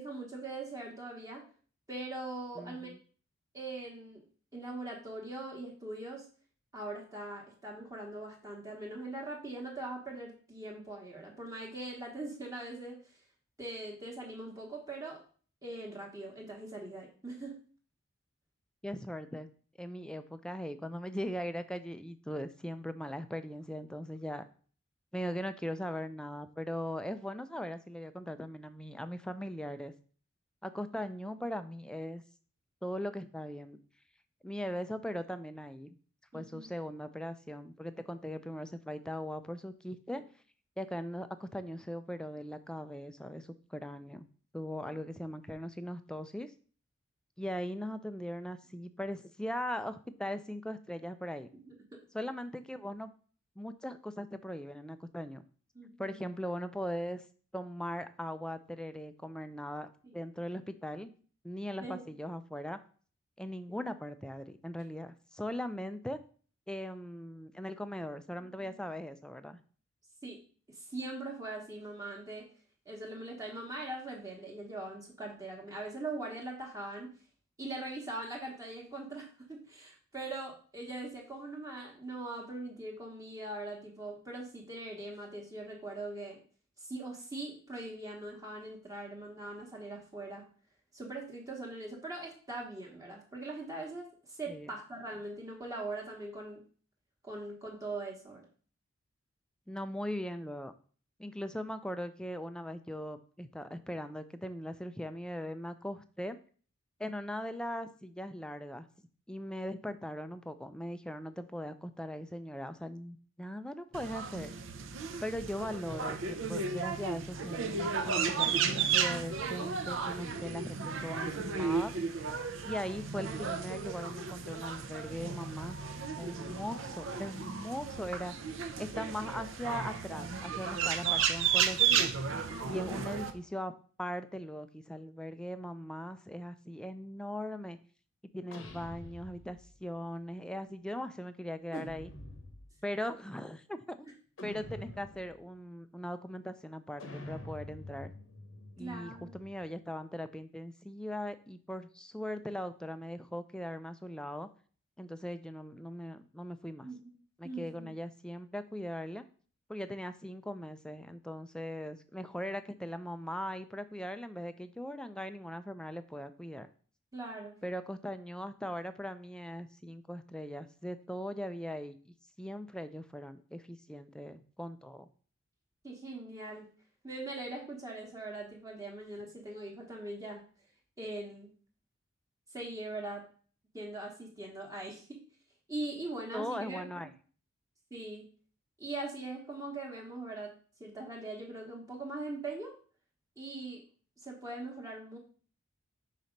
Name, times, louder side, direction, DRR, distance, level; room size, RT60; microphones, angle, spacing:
voice 1, 0.0-1.4 1.9-2.9 3.5-4.2 4.5-6.3 6.7-13.0 13.6-15.2 15.6-17.5 36.3-36.7 40.1-40.2 44.8-45.0 51.6-51.7 55.7-56.2 60.0-60.2 61.7-62.0 68.4-68.8 70.2-70.4 70.7-72.5 72.8-77.1 77.6-86.4 86.8-90.4 90.9-96.6 97.2-98.4 126.2-126.6 132.5-132.8 138.4-138.7 141.7-141.8 148.8-149.3 156.8-157.1 157.4-157.9 167.1-167.5 175.8-176.7 177.0-180.4 181.0-181.5 182.5-183.2 183.7-185.2 185.7-187.1 187.9-188.2 188.8-190.5 190.8-192.7 193.4-193.8 194.2-195.2, right 2 dB, 15° right, -1 dB, 1.1 m, -41 dB
voice 2, 2.6-3.0 18.8-19.5 19.8-24.4 25.1-29.9 30.6-32.2 32.8-33.8 34.4-35.9 36.3-40.2 40.8-44.3 44.5-46.5 47.4-51.5 52.1-53.1 53.6-55.4 56.0-57.2 57.5-61.1 61.4-62.8 63.4-66.2 66.7-69.6 94.5-94.7 99.7-100.7 101.2-106.4 107.0-108.9 109.3-114.5 115.2-121.9 122.6-125.8 126.2-128.4 128.8-132.1 132.7-133.7 134.0-137.8 138.3-142.1 142.8-144.1 144.4-148.1 148.8-154.5 155.0-156.9 157.4-159.2 159.7-166.7 167.6-175.1 186.3-187.1, equal, 5° left, 10 dB, 0.3 m, -40 dB
sound 1, 113.9-133.3, right 6 dB, 65° right, 0.6 m, -33 dB
sound 2, 138.5-139.8 141.7-142.8 144.4-145.4 147.0-149.7, left 1 dB, 70° left, 1.0 m, -47 dB
5.8 x 4.1 x 5.1 m, 0.42 s
head